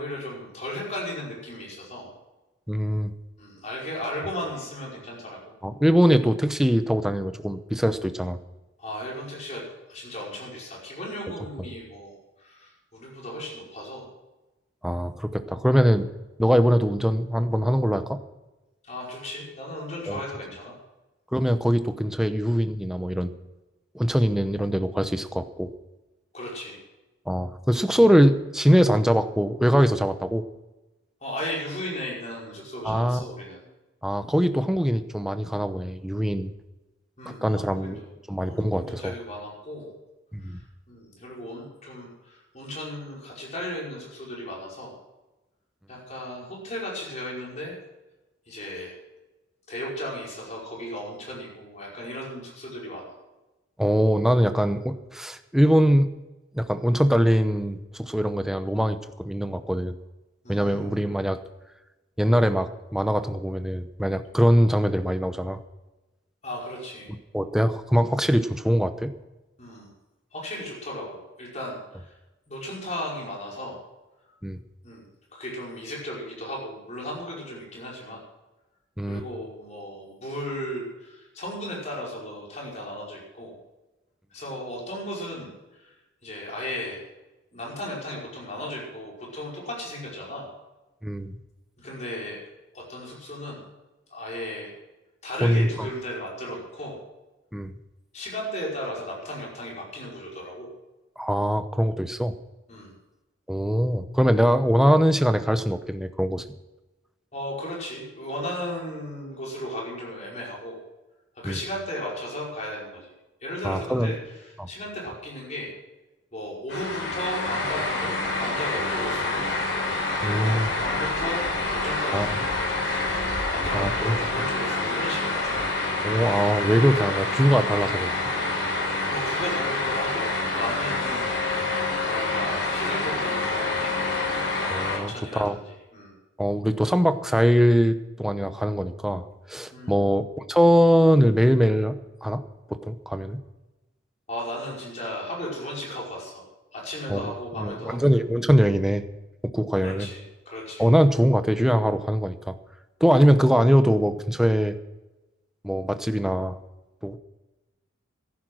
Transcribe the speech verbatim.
오히려 좀 덜 헷갈리는 느낌이 있어서 음, 음, 알게, 알고만 있으면 괜찮더라고. 어, 일본에 또 택시 타고 다니는 거 조금 비쌀 수도 있잖아. 아, 일본 택시가 진짜 엄청 비싸. 기본 엄청 커. 요금이 뭐 우리보다 훨씬 높아서. 아, 그렇겠다. 그러면은 너가 이번에도 운전 한번 하는 걸로 할까? 아, 좋지. 나는 운전 어, 좋아해서 좋지. 괜찮아. 그러면 거기 또 근처에 유후인이나 뭐 이런 온천 있는 이런 데도 갈 수 있을 것 같고. 그렇지. 어, 그 숙소를 시내에서 안 잡았고 외곽에서 잡았다고? 어, 아예 유후인에 있는 숙소로 아, 잡았어, 우리는. 아, 거기 또 한국인이 좀 많이 가나 보네. 유인 음, 갔다는 사람 한국인도 좀 많이 본 것 한국인도 같아서. 되게 많았고, 음, 음, 그리고 온, 좀 온천 같이 딸려 있는 숙소들이 많아서 약간 호텔 같이 되어 있는데 이제 대욕장이 있어서 거기가 온천이고 뭐 약간 이런 숙소들이 많아. 어, 나는 약간 오- 일본 약간 온천 딸린 숙소 이런 거에 대한 로망이 조금 있는 것 같거든. 왜냐면 우리 음, 만약 옛날에 막 만화 같은 거 보면은 만약 그런 장면들이 많이 나오잖아. 아, 그렇지. 어때? 그만 확실히 좀 좋은 것 같아? 음, 확실히 좋더라고. 일단 노천탕이 많아서 음, 음, 그게 좀 이색적이기도 하고 물론 한국에도 좀 있긴 하지만 음, 그리고 뭐 물 성분에 따라서도 탕이 다 나눠져 있고 그래서 어떤 곳은 이제 아예 남탕 여탕이 보통 나눠져 있고 보통은 똑같이 생겼잖아. 음, 근데 어떤 숙소는 아예 다르게 두 온탕. 군데를 만들어 놓고 음, 시간대에 따라서 남탕 여탕이 바뀌는 구조더라고. 아, 그런 것도 있어. 음. 오, 그러면 내가 원하는 시간에 갈 수는 없겠네, 그런 곳은. 어, 그렇지. 원하는 곳으로 가긴 좀 애매하고 그 음, 시간대에 맞춰서 가야 되는 거지. 예를 아, 들어서 근데 그러면, 어, 시간대 바뀌는 게 뭐 오후부터 밤까지도 남자가 이쪽을 쓰고 뭐 음, 밤부터 아, 오전까지는 아, 남자가 그런, 그쪽을 쓰고 이런 식으로 바뀌어. 오, 아, 왜 그렇게 하는 거야? 뷰가 달라서 그렇구나. 뭐 그게 다르기도 하고 아니면은 뭐랄까 시설적으로 너무 좋으면 오, 좋다. 온천이라든지 음, 어, 우리 또 삼 박 사 일 동안이나 가는 거니까, 음. 뭐, 온천을 매일매일 하나? 보통 가면은? 아, 나는 진짜 하루에 두 번씩 하고 왔어. 아침에도 어, 하고 그냥 밤에도 하고. 완전히 온천 여행이네. 북구가 여행은. 그렇지, 어, 그렇지. 난 좋은 것 같아. 휴양하러 가는 거니까. 또 아니면 그거 아니어도 뭐 근처에 뭐 맛집이나 또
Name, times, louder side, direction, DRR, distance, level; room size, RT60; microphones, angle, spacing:
voice 1, 0.0-2.1 3.4-5.5 8.8-14.1 18.8-20.7 26.3-26.8 31.2-33.6 37.2-38.1 38.4-39.9 40.4-44.9 45.9-47.7 48.5-48.9 49.7-53.1 60.4-60.9 66.4-67.1 69.6-69.9 70.3-72.2 72.5-73.8 74.8-75.0 75.3-78.2 79.0-83.6 84.3-85.9 86.2-87.0 87.5-90.5 91.8-92.4 92.7-93.6 94.1-94.7 95.2-97.0 98.1-100.7 102.7-103.0 107.3-110.8 111.4-113.1 113.4-115.7 116.3-119.5 120.3-121.5 121.7-123.3 123.5-125.6 129.0-131.8 132.0-133.9 134.9-136.1 139.7-140.0 144.3-146.4 146.7-148.1 149.8-150.9, left 1 dB, 35° left, -3 dB, 5.5 m, -35 dB
voice 2, 2.7-3.1 5.6-8.4 14.8-16.1 16.4-18.2 20.1-20.2 21.3-23.3 23.9-25.7 27.3-30.4 32.8-33.2 34.0-36.5 37.3-38.0 38.3-39.1 40.3-40.6 53.8-56.1 56.5-59.9 60.5-61.4 62.2-65.6 67.3-69.1 74.4-74.6 79.0-79.2 91.0-91.3 95.4-95.9 97.5-97.7 101.2-102.3 103.5-106.4 111.4-111.6 113.6-114.1 114.6-114.7 120.2-120.7 122.1-122.3 123.7-124.2 126.0-128.1 134.7-135.6 136.4-139.2 139.5-140.2 140.5-142.4 142.7-143.4 147.1-147.3 147.6-149.0 149.4-150.1 150.8-152.5 153.0-154.8 155.6-156.6 157.0-157.2, equal, ahead, 9 dB, 0.8 m, -22 dB
sound 1, 116.7-135.0, left 2 dB, 65° left, 5.0 m, -27 dB
14.5 x 11.0 x 6.3 m, 1.1 s
head